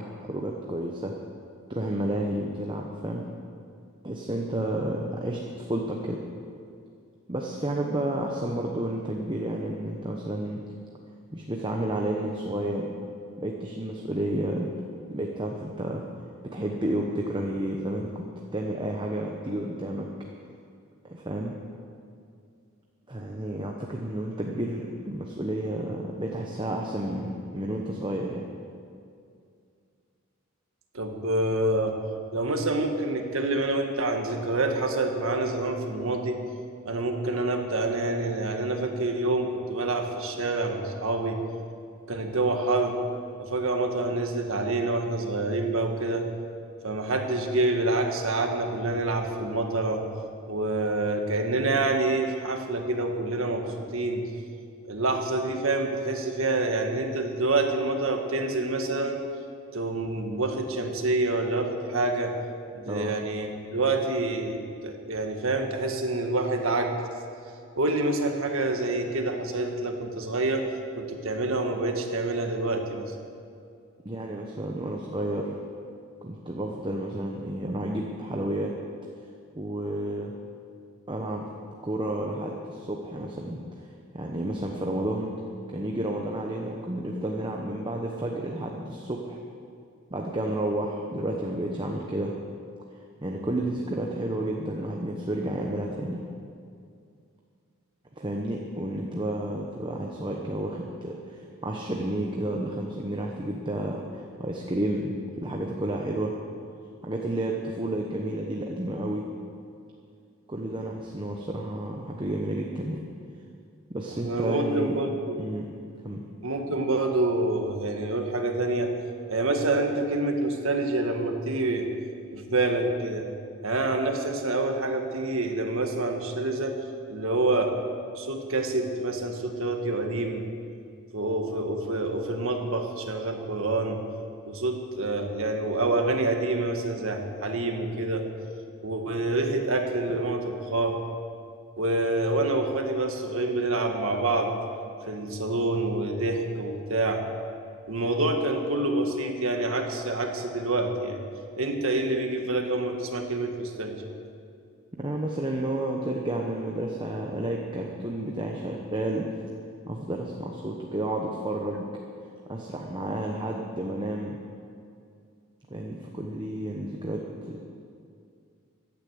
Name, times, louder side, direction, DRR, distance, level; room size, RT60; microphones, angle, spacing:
voice 1, 0.2-1.1 1.7-3.3 4.0-6.2 7.3-10.6 11.3-12.9 13.4-14.8 15.1-16.0 16.5-18.2 18.5-20.1 21.0-21.5 23.1-28.5 62.9-63.1 74.0-75.6 76.2-78.7 79.5-80.3 81.1-81.5 81.8-83.6 84.1-85.3 85.7-89.4 90.1-92.3 93.2-96.2 98.2-106.3 107.0-109.2 110.5-113.0 113.9-114.9 115.4-115.7 116.0-116.3 155.0-159.3 159.9-161.9 162.5-164.4 165.7-167.6, right 1 dB, 20° right, 0 dB, 1.0 m, -31 dB
voice 2, 30.9-32.0 32.3-36.4 36.8-41.4 42.1-43.0 43.4-46.2 46.8-50.0 50.5-53.7 53.9-54.2 54.8-59.2 59.7-62.3 62.7-66.9 67.8-70.7 71.0-73.1 114.2-115.4 116.4-118.9 119.3-121.9 122.3-123.2 123.6-126.7 127.1-127.8 128.1-130.4 131.1-134.0 134.4-138.2 138.8-141.0 141.8-144.5 145.0-147.2 147.9-151.2 151.6-154.0, right 2 dB, 70° right, 4 dB, 1.7 m, -27 dB
15.0 x 10.5 x 8.0 m, 2.4 s
head